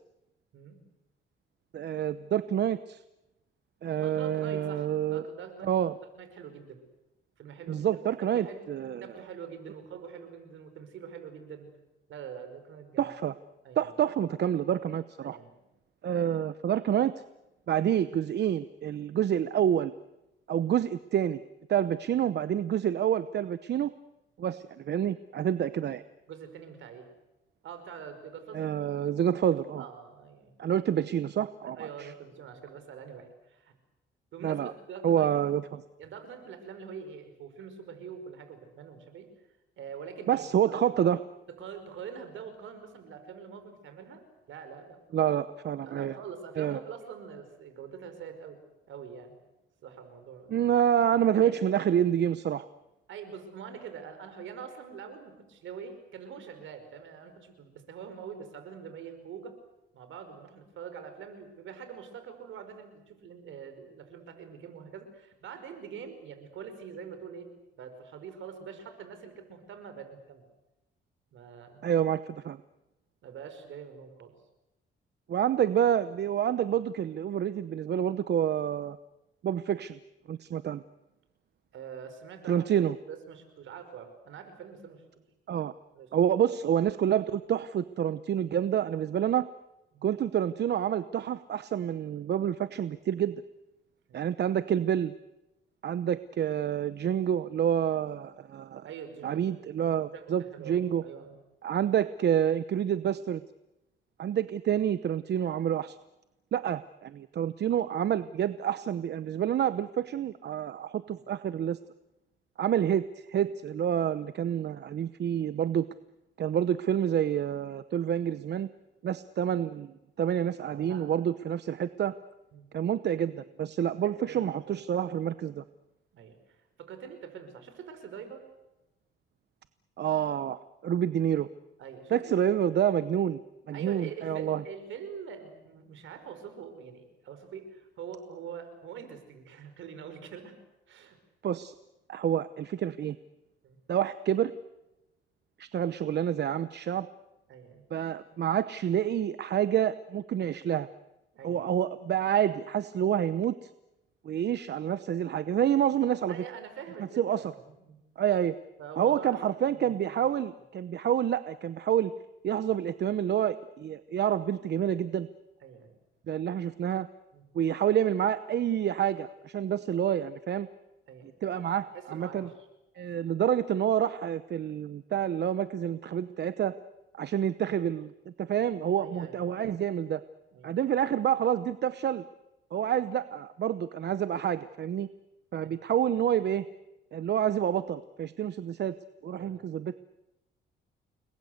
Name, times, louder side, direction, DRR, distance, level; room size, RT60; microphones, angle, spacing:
voice 1, 1.7-3.0 3.8-5.2 5.6-5.9 7.7-9.0 13.0-13.3 13.8-15.4 16.0-17.1 17.7-19.9 20.5-21.4 21.7-23.9 24.4-26.0 28.5-29.8 30.6-32.1 34.4-34.7 35.0-35.8 40.3-41.2 45.1-46.1 46.6-46.8 50.5-52.6 71.8-72.6 75.3-79.0 79.4-80.0 80.3-80.8 82.5-83.0 85.5-85.7 86.1-89.5 90.0-93.4 94.1-95.1 95.8-98.9 99.2-101.0 101.6-103.4 104.2-106.0 106.5-111.8 112.6-115.8 116.4-118.7 119.0-119.9 120.2-122.1 122.7-125.6 130.0-131.5 132.1-133.4 133.7-134.6 141.4-141.7 142.1-143.2 143.9-144.5 145.6-147.1 147.9-150.9 151.4-153.7 154.2-156.4 157.2-157.4 158.2-158.5 159.0-162.1 162.4-165.3 166.3-167.1 167.5-170.7 171.4-172.5 173.0-176.8 177.2-178.1 178.4-180.2 180.6-182.2 182.7-185.1 185.5-186.6 187.1-188.9 189.2-190.0, right 10 dB, 60° right, 14 dB, 0.9 m, -28 dB
voice 2, 3.8-5.7 6.2-6.8 7.4-7.9 8.2-8.6 9.0-11.7 12.1-13.1 13.6-13.9 15.2-15.5 26.3-27.1 27.6-28.7 29.8-30.5 31.6-33.7 34.3-35.3 36.0-39.3 39.8-40.5 40.9-41.1 41.6-44.2 44.5-45.3 45.8-48.6 48.9-49.3 49.8-50.5 51.3-51.5 53.1-59.5 59.9-67.5 67.8-70.4 71.3-71.9 73.2-74.3 81.7-82.7 83.1-85.2 85.9-86.1 89.9-90.1 94.1-94.2 98.8-101.4 111.1-111.2 120.6-121.1 122.5-122.7 124.0-124.6 126.1-128.4 131.8-132.4 133.7-140.6 140.9-141.2 142.2-142.3 143.6-143.8 147.5-147.8 151.3-151.7 156.3-158.0 158.8-160.0 165.6-165.9 167.3-167.4 171.1-171.3 171.9-172.7 179.0-179.4 180.5-180.8 185.6-185.8 189.4-189.6, right 7 dB, 75° right, 8 dB, 5.4 m, -44 dB
29.5 x 21.5 x 8.0 m, 0.96 s
cardioid pair, 90°, 20 cm